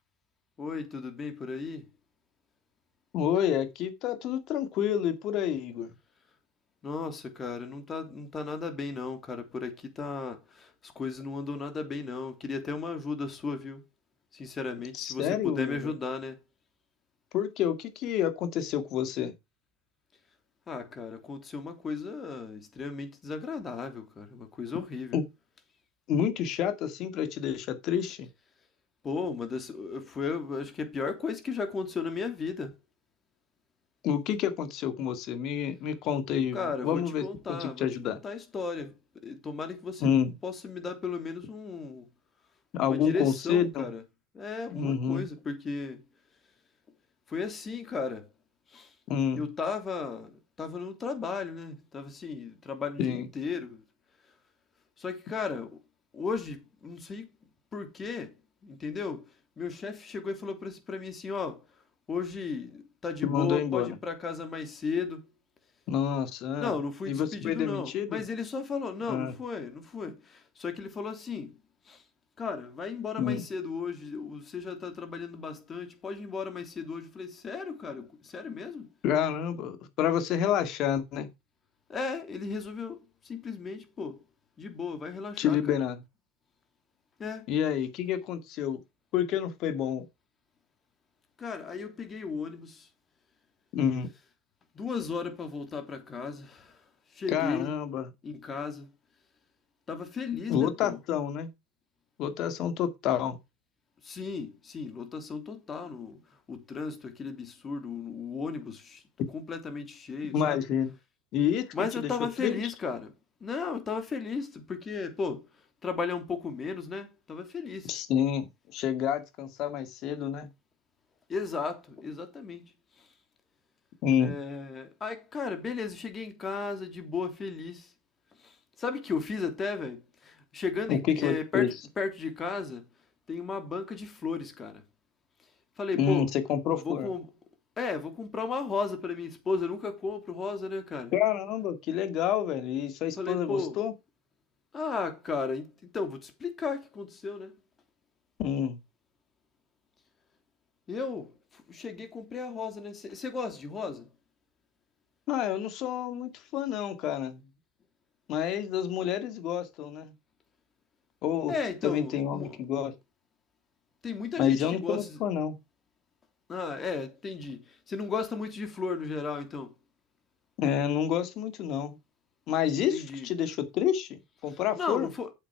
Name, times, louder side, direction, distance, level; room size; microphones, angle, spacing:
voice 1, 0.6-1.8 6.8-13.8 14.3-16.4 20.7-25.2 29.0-32.7 36.5-38.9 39.2-40.1 40.4-42.1 42.8-44.0 44.3-46.0 47.3-48.3 48.7-48.9 49.4-53.8 55.0-55.8 56.1-57.3 57.7-58.3 58.6-59.2 59.6-61.6 62.1-65.2 66.6-71.6 71.9-72.0 72.4-78.9 81.9-83.0 83.2-84.2 84.6-85.6 87.2-87.5 91.4-92.9 94.7-96.8 97.1-97.7 98.2-98.9 99.9-101.0 104.0-106.2 106.5-109.0 109.3-110.6 111.7-113.1 113.4-115.5 115.8-117.9 121.3-122.7 123.0-123.1 124.2-127.9 128.4-132.8 133.3-134.8 135.8-136.3 136.8-137.2 137.8-141.1 143.2-143.8 144.7-147.6 150.9-154.1 161.5-162.6 164.0-165.2 166.5-169.7 172.9-173.3 174.7-175.3, left 5 dB, 25° left, 3.1 m, -35 dB
voice 2, 3.1-5.9 14.9-15.9 17.3-19.3 25.1-25.2 26.1-28.3 34.0-38.2 40.0-40.3 42.7-43.9 44.7-45.3 49.1-49.5 53.0-53.3 63.2-64.0 65.9-66.7 67.1-68.2 69.1-69.3 73.2-73.4 79.0-81.3 85.4-86.0 87.5-88.8 89.1-90.1 93.7-94.1 97.3-98.1 100.5-101.5 102.2-103.4 110.2-110.9 111.3-112.1 112.4-112.7 117.9-120.5 124.0-124.4 130.9-131.7 136.0-137.1 141.1-143.9 148.4-148.8 155.3-157.4 158.3-160.1 161.2-161.5 161.8-162.9 164.4-165.6 170.6-172.0 172.5-175.1, left 9 dB, 50° left, 2.1 m, -29 dB
8.5 x 7.6 x 4.8 m
supercardioid pair, 110°, 0 cm